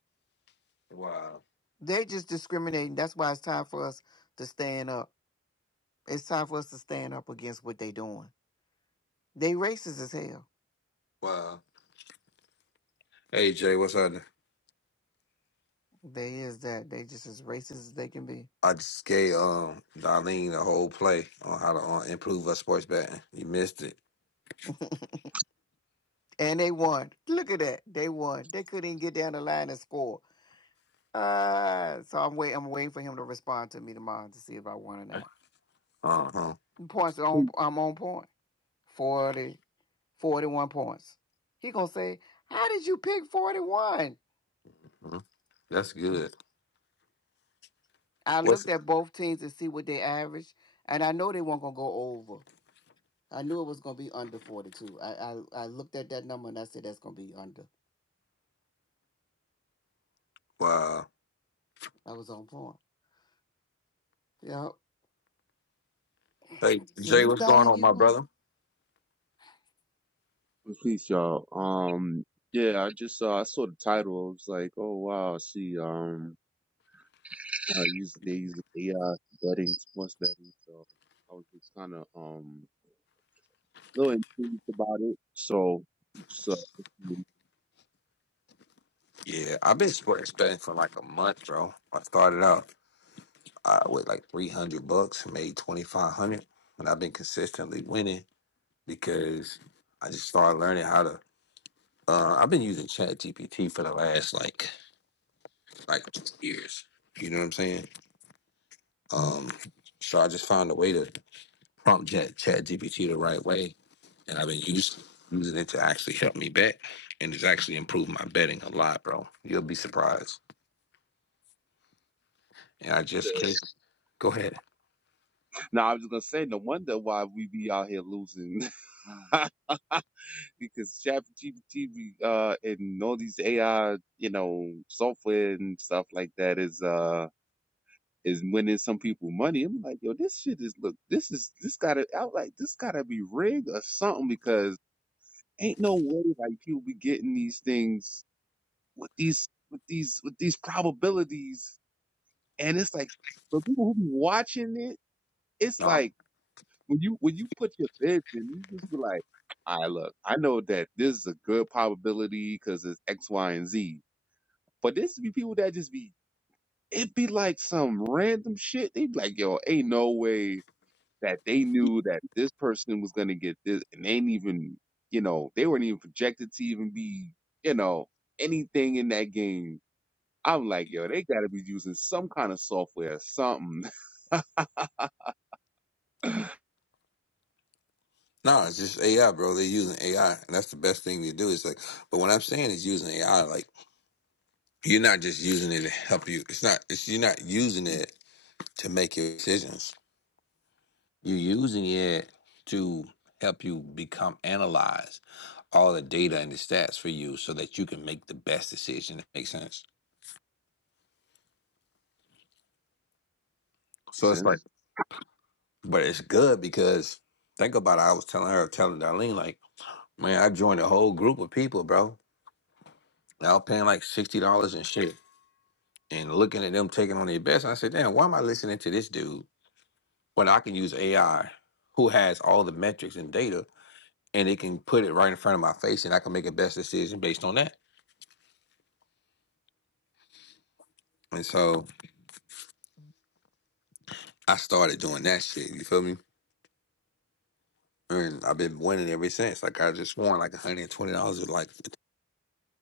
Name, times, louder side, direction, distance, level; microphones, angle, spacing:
voice 1, 0.9-1.4 11.2-11.6 13.3-14.2 18.6-23.9 24.6-24.7 35.1-35.3 36.0-36.6 45.0-45.2 45.7-46.3 48.4-48.6 60.6-61.1 61.8-61.9 66.6-68.3 89.3-92.7 93.6-96.4 96.8-98.2 98.9-99.6 100.0-101.2 102.1-104.9 105.7-106.8 107.2-107.9 109.1-109.7 110.0-111.4 111.8-113.7 114.3-120.4 122.6-123.7 124.2-124.6 155.8-156.0 188.4-193.6 194.8-198.1 198.8-199.9 201.2-202.3 202.7-203.1 203.4-209.8 214.1-214.6 215.8-217.2 217.6-222.1 223.4-225.2 226.1-229.4 230.4-231.6 232.0-233.9 234.3-237.7 241.3-241.9 242.5-242.7 243.0-243.1 244.1-246.2 248.1-252.0, left 4 dB, 60° left, 0.7 m, -26 dB
voice 2, 1.8-4.0 4.4-5.1 6.1-8.3 9.4-10.4 16.0-18.5 24.6-25.0 26.4-30.2 31.1-35.2 36.8-38.3 38.9-39.6 40.2-41.1 41.6-44.1 48.3-50.5 50.9-52.4 53.3-57.7 62.1-62.7 64.4-64.7 66.5-66.7 67.1-68.1 69.4-69.5, left 2 dB, 20° left, 0.9 m, -32 dB
voice 3, 70.7-72.2 72.5-76.4 77.2-80.8 81.3-81.4 81.8-82.6 83.9-85.8 86.3-86.7 87.0-87.2 123.2-123.4 125.5-137.3 138.2-144.8 145.6-148.2 149.0-149.5 149.9-151.7 152.6-153.1 153.5-155.0 155.6-156.1 156.9-159.2 159.7-164.0 164.8-166.1 166.9-170.6 171.2-174.8 175.1-177.3 177.6-178.0 178.4-179.8 180.4-185.3 186.2-186.6 214.2-214.5, right 1 dB, 5° right, 0.5 m, -30 dB
head